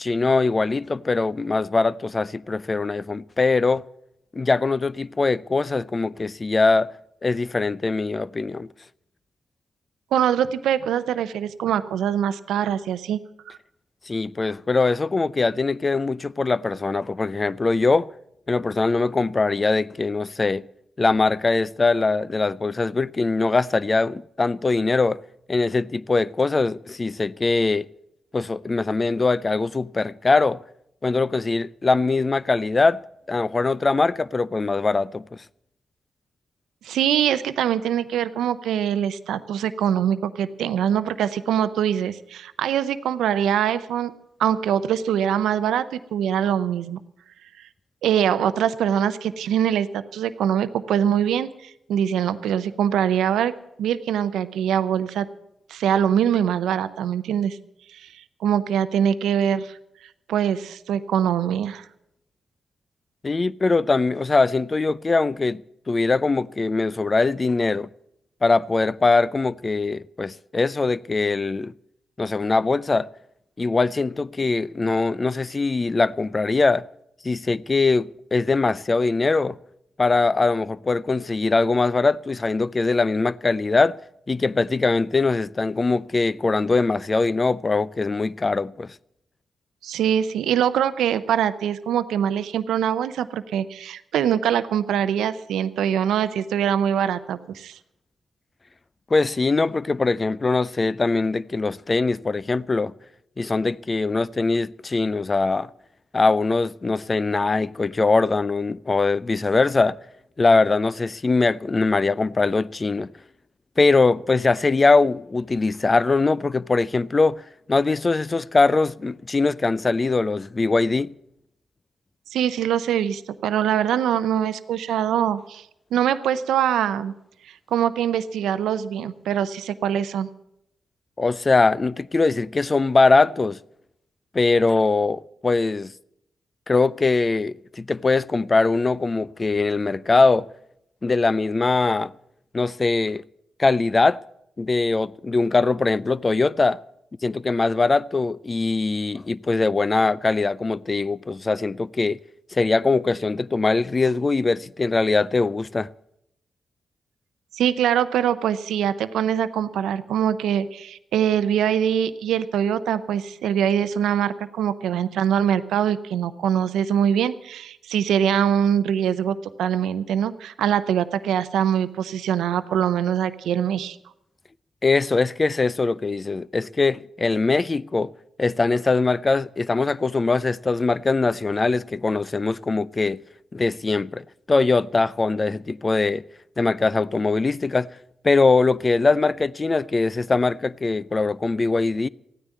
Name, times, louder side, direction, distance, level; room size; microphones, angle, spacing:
voice 1, 0.0-3.8 4.3-6.9 7.2-8.7 14.1-18.1 18.5-20.7 21.0-25.2 25.5-27.9 28.3-30.6 31.0-33.0 33.3-35.4 63.2-65.6 65.9-67.9 68.4-71.7 72.2-73.1 73.6-76.9 77.2-79.6 80.0-84.0 84.3-89.0 99.1-102.9 103.4-105.7 106.1-110.0 110.4-113.1 113.8-121.1 131.2-133.6 134.3-135.9 136.7-140.5 141.0-142.1 142.5-143.2 143.6-144.2 144.6-146.8 147.2-152.2 152.5-155.9 174.8-178.1 178.4-183.2 183.5-186.2 186.6-187.9 188.2-192.1, left 3 dB, 40° left, 0.5 m, -22 dB
voice 2, 10.1-13.2 13.5-13.6 36.8-44.1 44.4-47.0 48.0-53.5 53.8-55.3 55.7-57.6 57.9-58.1 58.4-59.8 60.3-61.9 89.8-97.8 122.3-125.6 125.9-127.1 127.7-130.3 157.5-174.0, right 9 dB, 90° right, 0.6 m, -23 dB
15.0 x 9.7 x 8.3 m
supercardioid pair, 50°, 0 cm